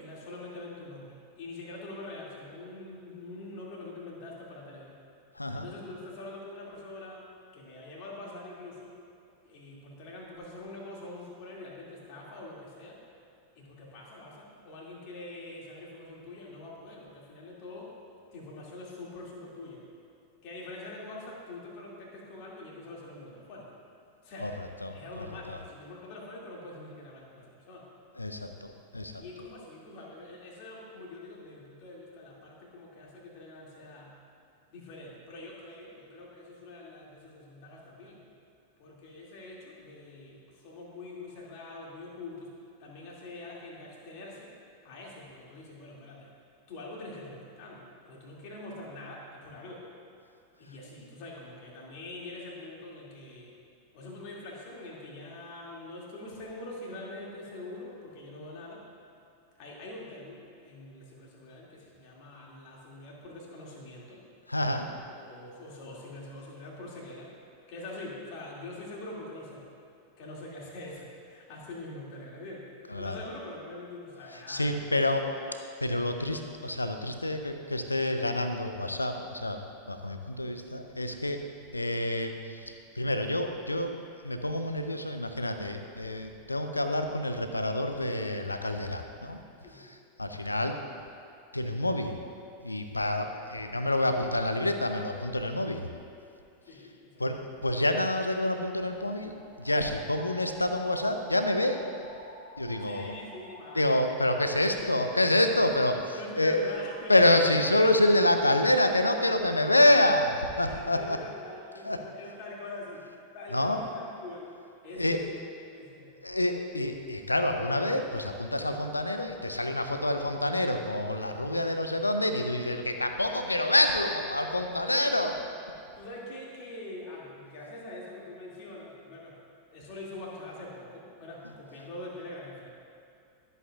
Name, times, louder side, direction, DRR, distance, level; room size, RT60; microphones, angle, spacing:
voice 1, 0.0-5.0 5.5-7.2 7.5-8.9 9.4-13.0 13.5-17.9 18.3-19.8 20.4-23.7 24.2-24.6 24.9-27.9 29.2-34.2 34.7-38.2 38.8-42.5 42.8-44.5 44.8-46.3 46.7-49.9 50.6-53.5 53.9-58.8 59.6-64.2 64.8-67.3 67.7-69.7 70.2-72.7 73.0-75.0 75.3-75.4 89.6-89.9 96.6-97.2 102.8-104.1 104.7-105.3 106.1-107.2 109.4-109.6 110.6-113.1 113.3-114.5 114.8-115.4 115.7-116.1 121.7-121.9 124.8-125.1 126.0-129.4 129.7-132.7, left 2 dB, 45° left, -3 dB, 2.5 m, -44 dB
voice 2, 5.4-5.7 24.4-25.6 28.1-29.1 64.5-64.9 72.9-73.2 74.3-75.4 75.8-79.6 79.8-81.4 81.7-82.3 82.7-84.0 84.2-89.4 89.7-90.8 91.5-92.2 92.6-95.9 97.2-101.8 102.6-103.1 103.8-106.8 107.1-111.2 111.8-112.0 113.5-113.8 115.0-115.2 116.2-125.3, left 1 dB, 85° left, 6 dB, 0.7 m, -27 dB
sound 1, 98.3-105.6, right 1 dB, 60° right, 2.9 m, -50 dB
23.0 x 8.0 x 2.5 m, 2.6 s
figure-of-eight pair, 90°, 0 cm